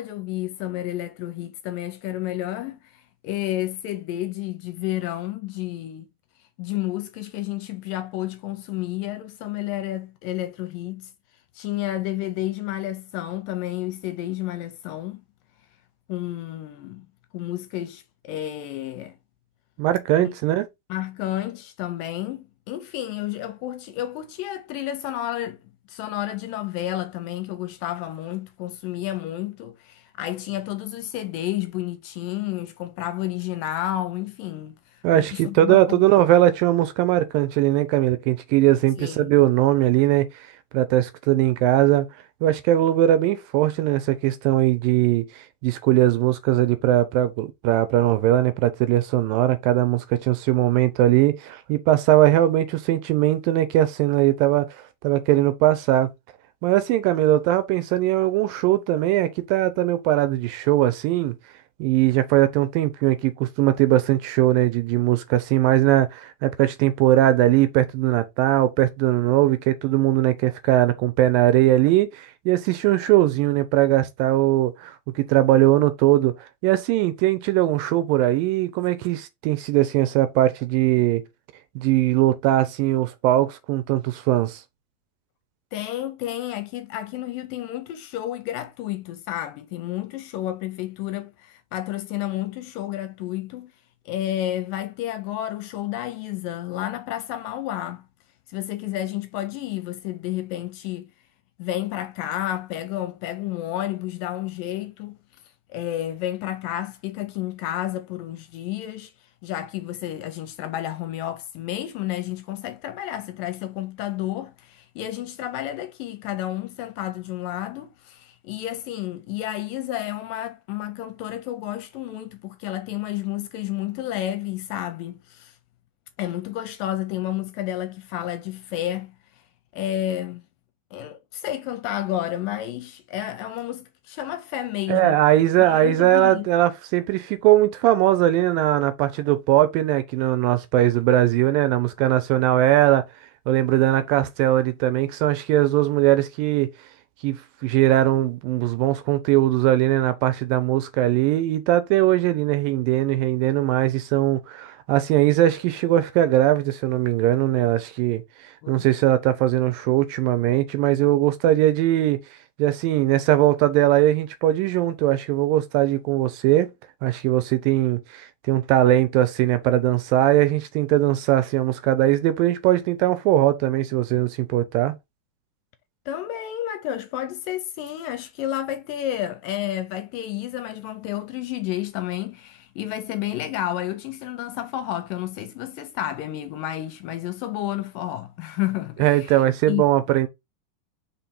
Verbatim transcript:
Eu ouvi Summer Electro Hits também, acho que era o melhor é, C D de, de verão de, de músicas que a gente já pôde consumir, era o Summer Ele- Electro Hits. Tinha D V D de Malhação também, os C Ds de Malhação, com, com músicas é, Marcantes, né? marcantes também. Enfim, eu, eu curti, eu curtia a trilha sonora, sonora de novela também, que eu gostava muito, consumia muito. Aí tinha todos os C Ds bonitinhos, comprava original, enfim. Eu acho que Isso foi uma toda, toda coisa. novela tinha uma música marcante ali, né, Camila? Que a gente queria sempre saber Sim, o nome ali, né? Pra estar escutando em casa. Eu acho que a Globo era bem forte nessa questão aí de, de escolher as músicas ali pra, pra, pra, pra novela, né? Pra trilha sonora. Cada música tinha o seu momento ali e passava realmente o sentimento, né? Que a cena ali tava, tava querendo passar. Mas assim, Camila, eu tava pensando em algum show também. Aqui tá, tá meio parado de show assim. E já faz até um tempinho aqui, costuma ter bastante show, né, de, de música assim, mais na, na época de temporada ali, perto do Natal, perto do Ano Novo, que aí todo mundo, né, quer ficar com o pé na areia ali e assistir um showzinho, né, pra gastar o, o que trabalhou o ano todo. E assim, tem tido algum show por aí? Como é que tem sido, assim, essa parte de, de lotar, assim, os palcos com tantos fãs? tem, tem. Aqui, aqui no Rio tem muito show e gratuito, sabe? Tem muito show. A prefeitura patrocina muito show gratuito. É, vai ter agora o show da Isa, lá na Praça Mauá. Se você quiser, a gente pode ir. Você, de repente, vem pra cá, pega, pega um ônibus, dá um jeito, é, vem pra cá, fica aqui em casa por uns dias. Já que você, a gente trabalha home office mesmo, né? A gente consegue trabalhar. Você traz seu computador e a gente trabalha daqui, cada um sentado de um lado. E assim, e a Isa é uma, uma cantora que eu gosto muito, porque ela tem umas músicas muito leves, sabe? É muito gostosa. Tem uma música dela que fala de fé. É, eu não sei cantar agora, mas é, é uma música que chama Fé É, mesmo. a E Isa, é a muito Isa ela, bonita. ela sempre ficou muito famosa ali, né, na, na parte do pop, né, aqui no nosso país do Brasil, né, na música nacional ela, eu lembro da Ana Castela ali também, que são acho que as duas mulheres que, que geraram uns bons conteúdos ali, né, na parte da música ali, e tá até hoje ali, né, rendendo e rendendo mais, e são, assim, a Isa acho que chegou a ficar grávida, se eu não me engano, né, acho que, não sei se ela tá fazendo show ultimamente, mas eu gostaria de e assim, nessa volta dela aí a gente pode ir junto. Eu acho que eu vou gostar de ir com você. Acho que você tem, tem um talento assim, né, para dançar. E a gente tenta dançar assim a música da Isa. Depois a gente pode tentar um forró também, se você não se importar. Também, Matheus, pode ser sim. Acho que lá vai ter, é, vai ter Isa, mas vão ter outros D Js também. E vai ser bem legal. Aí eu te ensino a dançar forró, que eu não sei se você sabe, amigo, mas, mas eu sou boa no forró. É, então vai ser E bom aprender.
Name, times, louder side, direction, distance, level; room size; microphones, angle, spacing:
voice 1, 0.0-6.1 6.6-11.1 11.5-15.2 16.1-17.1 17.3-19.2 20.2-20.3 20.9-25.6 25.9-36.0 39.0-39.3 85.7-93.7 94.1-98.1 98.5-101.1 101.6-105.2 105.7-125.6 126.2-129.4 129.7-130.4 130.9-135.2 135.7-136.5 158.6-158.9 176.1-189.4 189.7-189.9, left 13 dB, 80° left, 2.1 m, -31 dB
voice 2, 19.8-20.7 35.0-40.5 40.7-42.1 42.4-54.7 55.0-56.1 56.6-61.3 61.8-81.2 81.8-84.6 134.9-143.0 143.5-146.7 147.2-162.2 162.6-166.7 167.0-174.9 189.0-190.3, right 14 dB, 80° right, 2.2 m, -20 dB
5.3 x 4.2 x 4.3 m
omnidirectional pair, 4.3 m